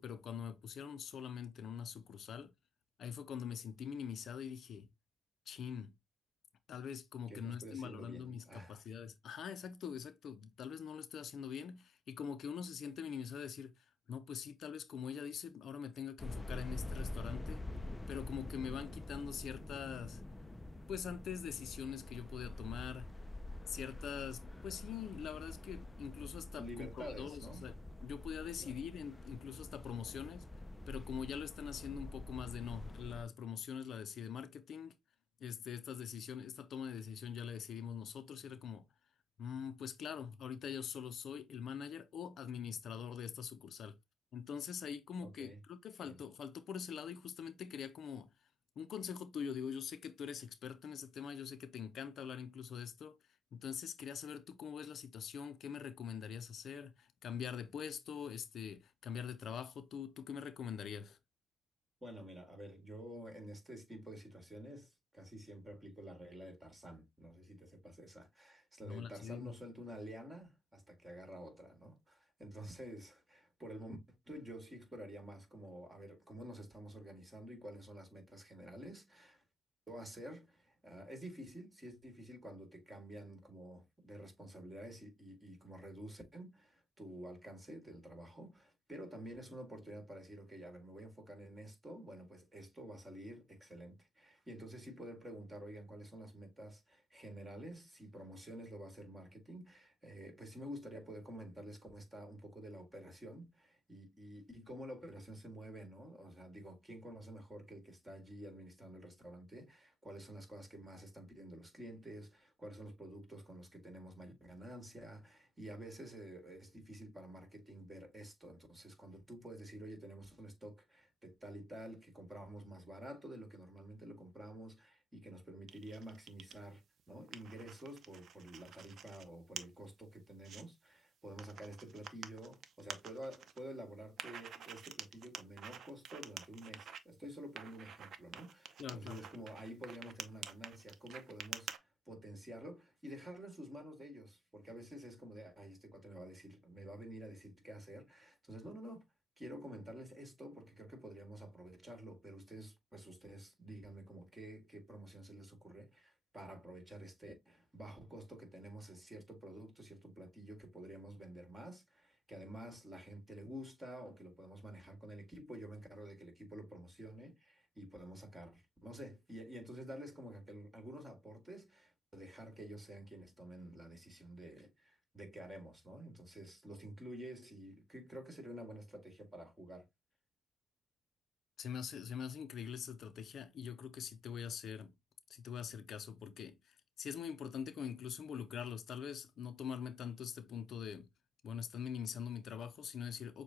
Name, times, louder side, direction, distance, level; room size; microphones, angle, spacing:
voice 1, 0.0-2.5 3.0-4.9 5.5-5.9 6.7-17.6 18.1-20.2 20.9-23.1 23.6-27.8 28.0-30.5 30.9-34.9 35.4-38.8 39.4-44.0 44.3-48.3 48.8-53.2 53.5-61.2 68.8-69.5 138.8-139.2 181.6-184.9 185.3-191.1 191.4-193.4, left 7 dB, 65° left, 0.5 m, -44 dB
voice 2, 7.3-8.8 26.6-27.6 28.6-28.8 45.2-45.6 46.0-46.2 62.0-74.0 74.3-79.4 79.9-141.7 142.1-149.0 149.4-179.9, right 1 dB, 20° right, 2.0 m, -50 dB
sound 1, 16.2-33.2, left 2 dB, 15° left, 0.5 m, -47 dB
sound 2, 125.7-126.6 127.0-129.2 129.6-129.7 130.1-130.6 131.4-133.6 134.2-137.0 137.6-141.8, right 7 dB, 65° right, 0.6 m, -48 dB
6.6 x 2.3 x 2.8 m
cardioid pair, 90°, 0 cm